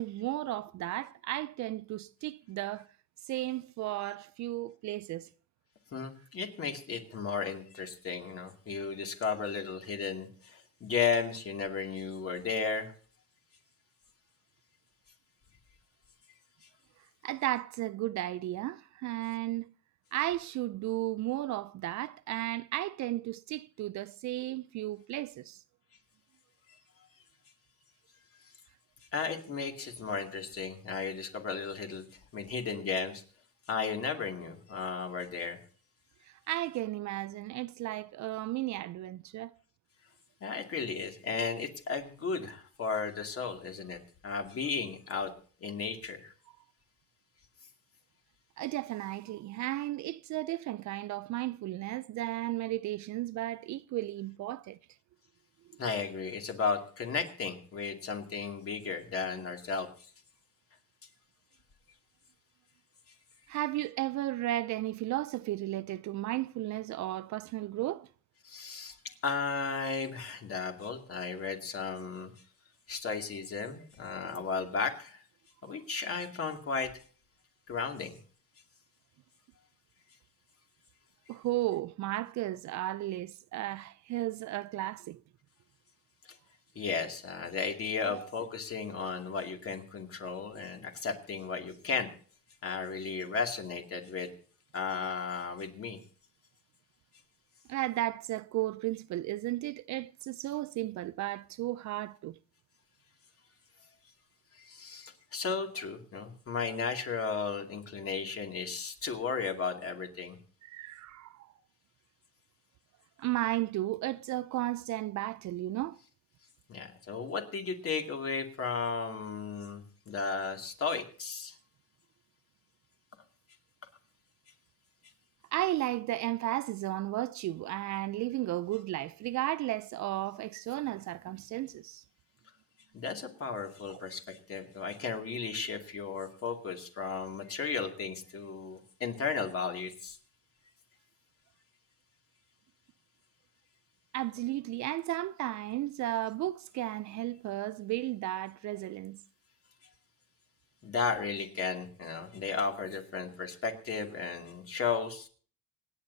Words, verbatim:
More of that, I tend to stick the same for few places. Hmm, it makes it more interesting. You know, you discover little hidden gems you never knew were there. Uh, That's a good idea, and I should do more of that. And I tend to stick to the same few places. Uh, it makes it more interesting. Uh, you discover little hidden, I mean, hidden gems uh, you never knew uh, were there. I can imagine it's like a mini adventure. Yeah, it really is, and it's a good for the soul, isn't it? Uh, being out in nature. Uh, definitely, and it's a different kind of mindfulness than meditations, but equally important. I agree. It's about connecting with something bigger than ourselves. Have you ever read any philosophy related to mindfulness or personal growth? I've dabbled. I read some Stoicism uh, a while back, which I found quite grounding. Oh, Marcus Aurelius, uh, here's a classic. Yes, uh, the idea of focusing on what you can control and accepting what you can't uh, really resonated with uh, with me. Uh, that's a core principle, isn't it? It's so simple but so hard to. So true. No, my natural inclination is to worry about everything. Mine too, it's a constant battle, you know. Yeah. So, what did you take away from the Stoics? I like the emphasis on virtue and living a good life, regardless of external circumstances. That's a powerful perspective. Though I can really shift your focus from material things to internal values. Absolutely, and sometimes uh, books can help us build that resilience. That really can, you know, they offer different perspective and shows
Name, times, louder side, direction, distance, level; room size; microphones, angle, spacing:
voice 1, 0.0-2.9 3.3-5.3 17.2-19.7 20.1-25.6 36.3-39.5 48.6-54.8 63.5-68.1 74.2-74.4 75.6-75.7 81.3-85.2 88.1-88.3 97.7-102.4 110.6-111.5 113.2-116.0 125.5-132.0 133.9-134.1 144.1-149.2, right 15 dB, 55° right, 0.5 m, -34 dB
voice 2, 5.9-12.9 29.1-32.1 32.3-33.2 33.7-35.6 40.4-45.3 45.6-46.3 55.8-59.9 68.4-69.0 69.2-72.3 72.9-75.2 75.6-76.9 77.7-78.2 86.2-86.4 86.8-92.1 92.6-94.3 94.7-96.0 104.5-110.4 116.7-121.6 132.9-140.2 150.8-155.3, left 5 dB, 40° left, 2.4 m, -34 dB
26.5 x 9.5 x 2.7 m
cardioid pair, 135°, 34 cm